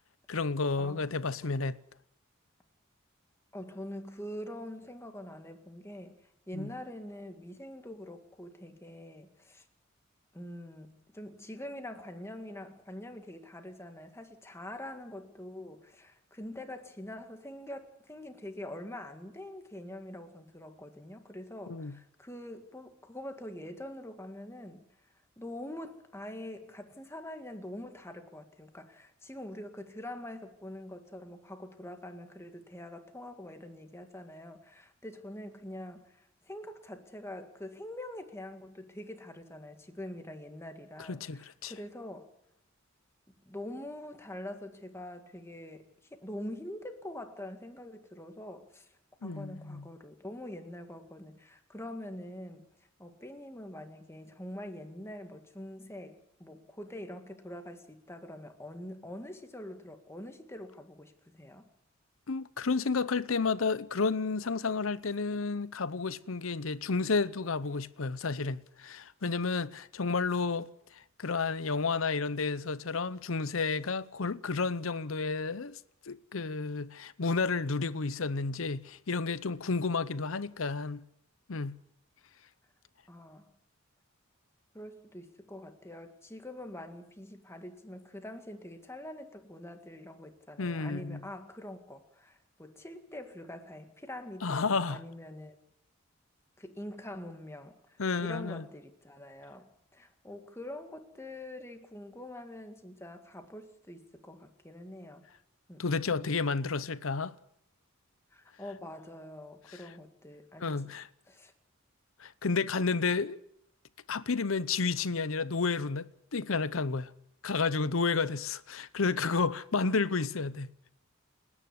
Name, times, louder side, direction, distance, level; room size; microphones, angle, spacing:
voice 1, 0.3-1.8 6.5-6.7 21.7-22.0 41.1-41.7 49.2-49.9 62.3-75.8 76.1-81.0 81.5-81.8 90.6-91.2 94.4-95.0 98.0-98.6 105.8-107.3 110.6-111.1 112.2-113.4 114.1-117.1 117.4-120.7, left 4 dB, 70° left, 0.8 m, -31 dB
voice 2, 3.5-9.6 10.3-24.8 25.4-42.2 43.4-48.9 49.2-52.7 53.0-61.7 83.1-83.5 84.7-95.6 96.6-105.2 105.7-106.3 108.3-110.9 111.3-111.5, left 1 dB, 15° left, 1.9 m, -44 dB
29.0 x 9.9 x 9.8 m
head